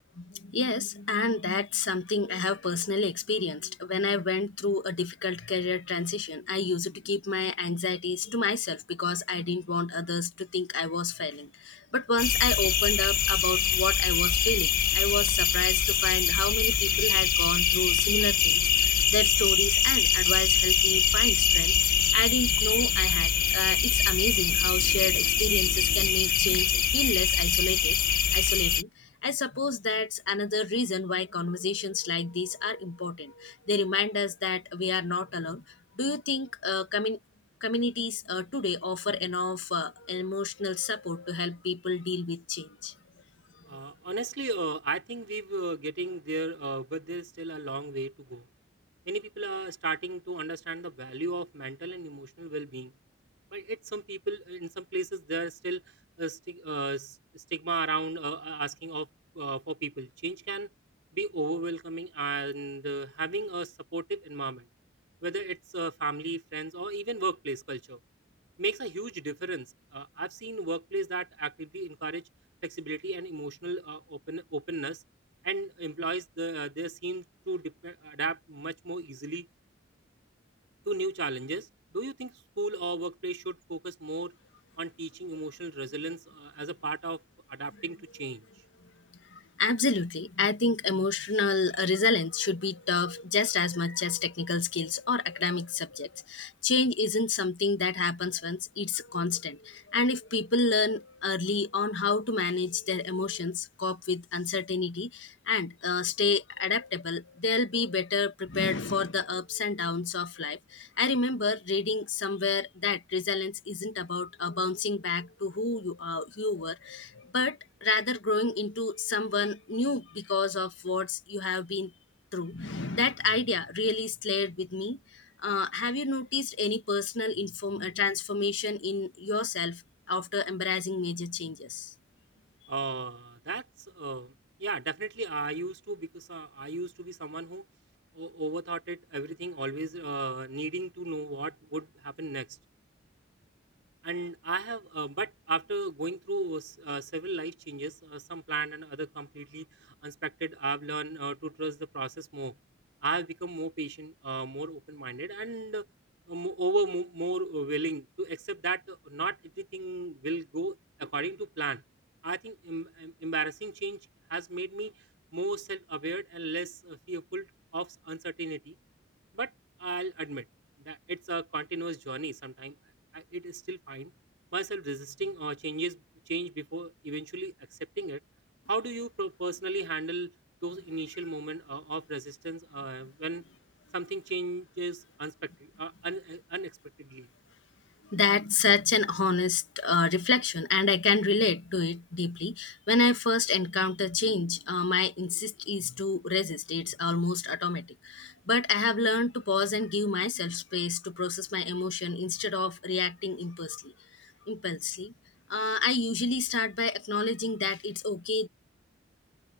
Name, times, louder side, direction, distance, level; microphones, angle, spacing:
voice 1, 0.1-35.6 35.9-37.2 37.6-42.9 43.7-43.8 89.3-121.9 122.3-129.8 130.1-131.9 188.0-203.9 204.5-205.1 205.5-208.5, left 4 dB, 80° left, 1.6 m, -29 dB
sound 1, 12.2-28.8, left 8 dB, 50° left, 1.4 m, -24 dB
voice 2, 43.7-48.5 49.1-52.9 53.5-59.1 59.4-60.7 61.1-64.7 65.2-68.0 68.6-69.7 69.9-72.2 72.6-75.0 75.4-79.5 80.9-84.3 84.8-87.2 87.5-88.4 132.7-133.7 133.9-134.3 134.6-137.7 138.1-142.6 144.0-152.6 153.0-155.9 156.3-161.8 162.2-164.9 165.3-168.8 169.3-169.5 169.8-170.5 170.8-172.8 173.1-174.1 174.5-176.0 176.3-177.5 178.0-178.2 178.7-180.3 180.6-183.4 183.9-186.7 187.0-187.3, right 3 dB, 85° right, 5.5 m, -34 dB
head